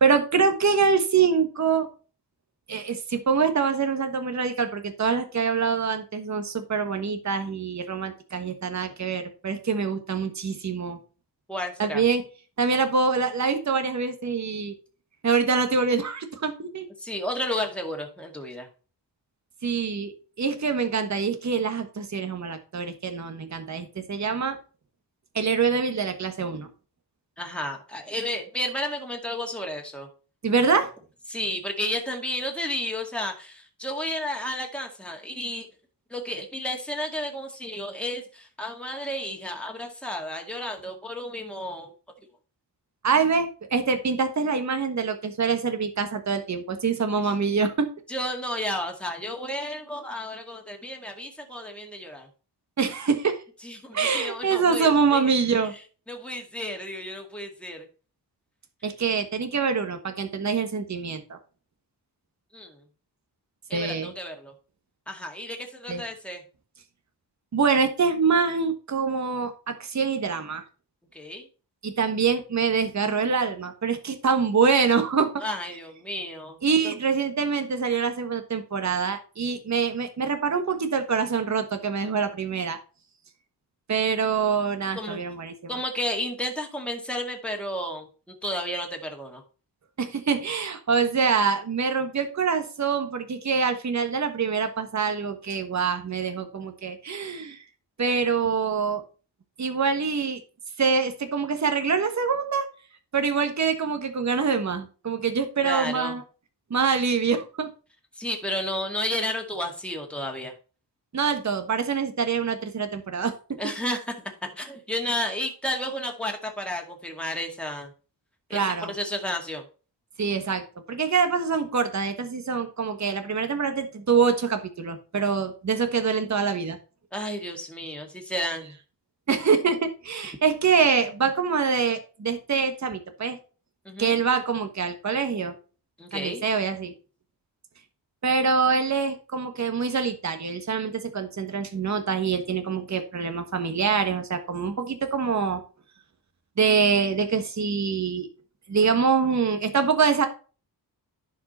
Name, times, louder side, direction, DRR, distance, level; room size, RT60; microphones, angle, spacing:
voice 1, 0.0-1.9 2.7-11.0 11.8-12.2 12.6-14.7 15.2-16.8 19.6-24.6 25.3-26.7 30.4-30.9 43.0-47.9 52.8-53.4 53.9-55.7 58.8-61.4 63.7-64.1 65.9-66.0 67.5-70.6 71.8-75.3 76.6-82.8 83.9-85.8 90.0-97.6 98.0-99.0 99.6-100.4 100.8-102.7 103.1-106.2 106.7-107.7 111.1-113.3 118.5-118.9 120.2-126.8 129.3-133.4 134.0-135.5 136.1-136.9 138.2-145.6 146.6-148.3 148.7-150.3, right 5 dB, 45° right, 7 dB, 1.4 m, -25 dB
voice 2, 11.5-12.0 17.0-18.7 27.4-30.1 31.3-35.7 36.1-41.9 48.1-52.3 53.6-55.2 56.1-57.9 62.5-62.8 63.7-64.5 65.1-66.4 71.1-71.5 75.4-76.9 85.0-85.2 85.7-88.1 88.4-89.4 105.6-106.2 108.2-110.5 113.6-114.1 114.4-117.9 118.5-119.6 127.1-128.7 133.9-134.2 136.0-136.5, left 1 dB, 5° left, 2 dB, 2.1 m, -32 dB
11.0 x 5.0 x 4.3 m, 0.35 s
wide cardioid pair, 130°, 41 cm